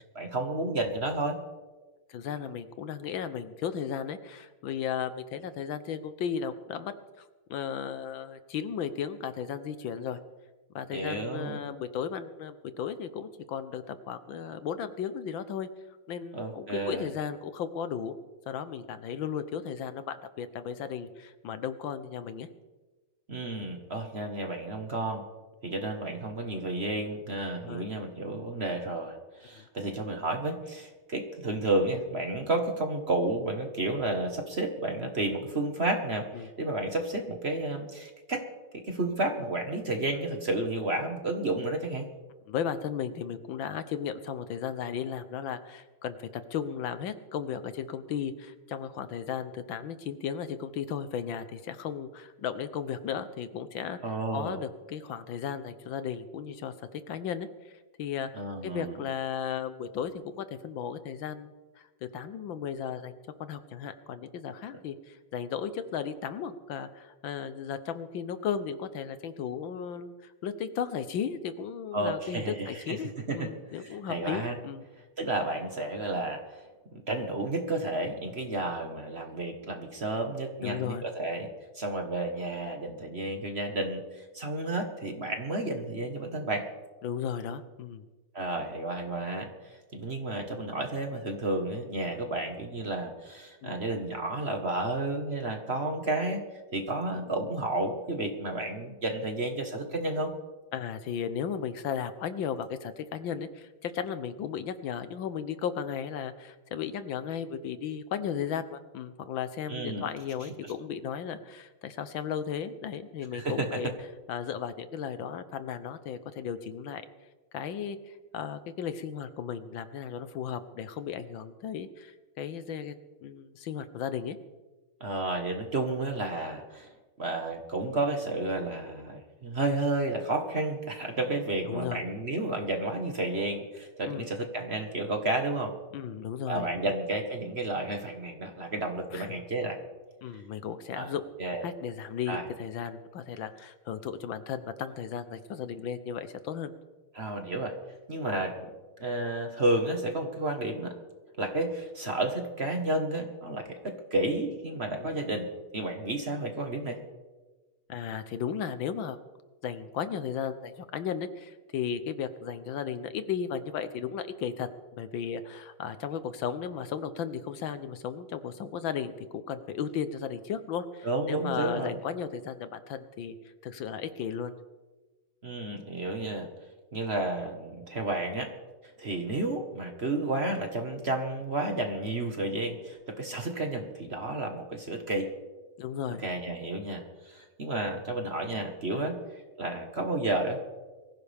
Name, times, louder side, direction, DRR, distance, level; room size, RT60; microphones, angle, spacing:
voice 1, 0.0-1.4 10.9-11.6 16.3-17.1 23.3-25.2 25.6-38.4 38.7-42.1 54.0-54.6 58.3-58.9 71.9-73.0 73.3-74.6 75.2-76.6 76.9-81.5 81.7-86.7 88.3-96.4 96.7-100.3 109.7-110.1 110.6-110.7 113.3-113.8 125.0-126.9 127.2-135.7 136.5-139.8 140.9-141.1 141.4-141.6 142.3-142.4 147.1-147.7 148.1-148.7 149.0-150.9 151.4-157.0 171.0-172.0 175.4-176.5 176.9-178.5 179.0-185.3 186.2-190.6, right 2 dB, 35° right, 4 dB, 1.4 m, -31 dB
voice 2, 2.1-6.9 7.5-10.2 10.7-15.7 16.1-18.2 18.5-22.5 27.6-27.9 29.6-29.7 36.3-36.5 42.5-54.0 54.3-74.9 80.6-81.0 87.0-88.1 93.6-93.8 100.7-113.9 114.3-117.0 117.5-122.9 123.2-124.4 131.7-132.0 134.0-134.3 135.9-136.7 139.1-139.4 140.2-141.2 141.6-146.8 155.0-155.1 157.9-159.2 159.6-173.3 173.6-174.5 185.8-186.2 188.9-189.1, left 8 dB, 70° left, 11 dB, 1.5 m, -35 dB
23.0 x 15.5 x 3.5 m, 1.2 s
omnidirectional pair, 2.3 m